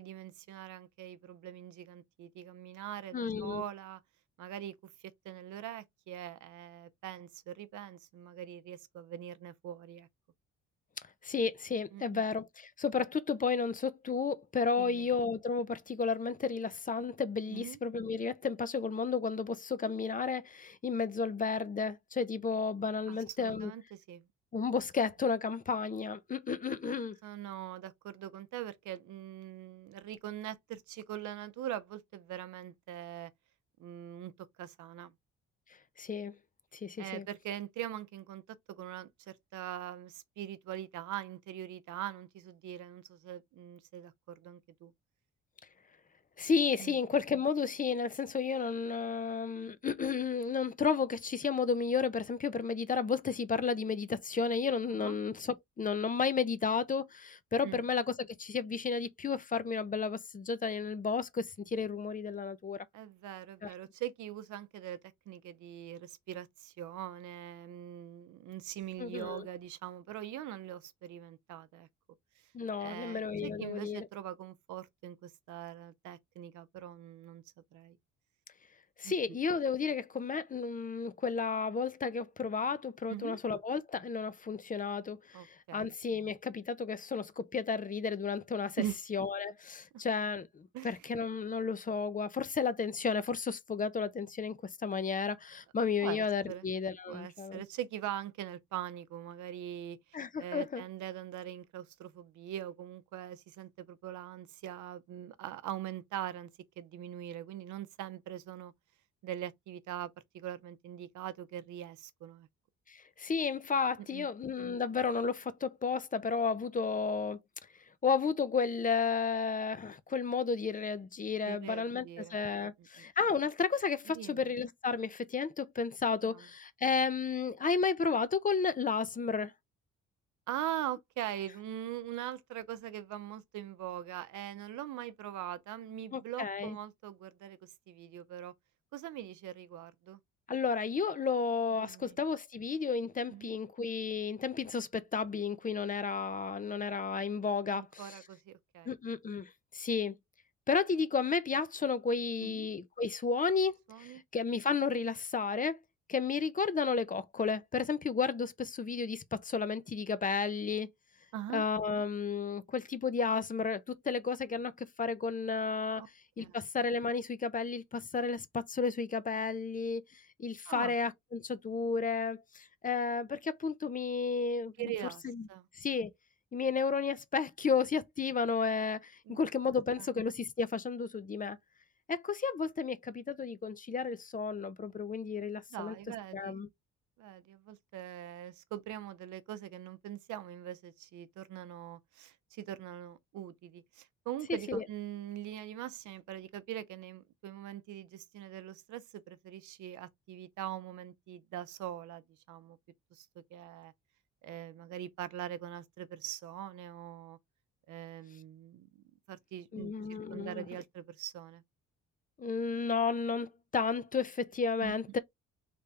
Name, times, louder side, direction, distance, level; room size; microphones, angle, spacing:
voice 1, 0.0-4.0 4.4-4.7 5.0-10.1 11.9-12.2 14.8-15.1 17.5-17.8 23.1-24.3 27.2-33.3 33.8-35.1 37.0-44.9 46.8-47.0 54.9-55.2 57.6-57.8 62.9-65.0 65.3-71.9 72.8-77.4 77.7-78.0 79.0-79.4 83.1-83.4 85.3-85.9 88.8-89.0 90.7-90.9 96.0-96.7 97.1-100.0 100.4-106.5 106.8-108.7 109.2-112.5 114.1-114.3 121.5-123.1 124.1-124.5 126.2-126.5 130.5-137.6 137.9-138.5 138.9-140.2 141.8-142.2 143.3-143.6 147.7-148.9 152.4-152.7 153.9-154.2 161.3-161.6 166.0-166.1 166.4-166.6 170.7-170.9 174.8-175.2 175.5-175.7 179.3-179.4 180.0-180.1 185.7-186.5 187.2-202.2 202.5-202.8 203.1-203.3 203.5-203.9 204.4-207.4 207.9-208.9 209.3-209.9 210.3-211.6 214.8-214.9, right 12 dB, 75° right, 0.6 m, -42 dB
voice 2, 3.1-3.6 11.2-23.7 24.5-27.2 36.0-36.3 36.7-37.2 46.4-62.8 63.6-63.7 69.0-69.4 72.5-74.1 79.0-88.8 89.1-97.6 100.1-100.8 112.9-117.4 118.0-122.1 122.3-129.5 136.1-136.8 140.5-148.1 148.9-150.1 150.7-153.7 154.0-155.8 156.1-160.9 161.5-166.0 166.4-174.7 175.2-175.4 175.7-176.1 176.5-181.6 182.1-186.0 186.3-186.7 194.7-194.8 209.7-210.7 212.4-215.2, left 5 dB, 30° left, 0.5 m, -32 dB
3.4 x 2.7 x 3.3 m
cardioid pair, 90°, 30 cm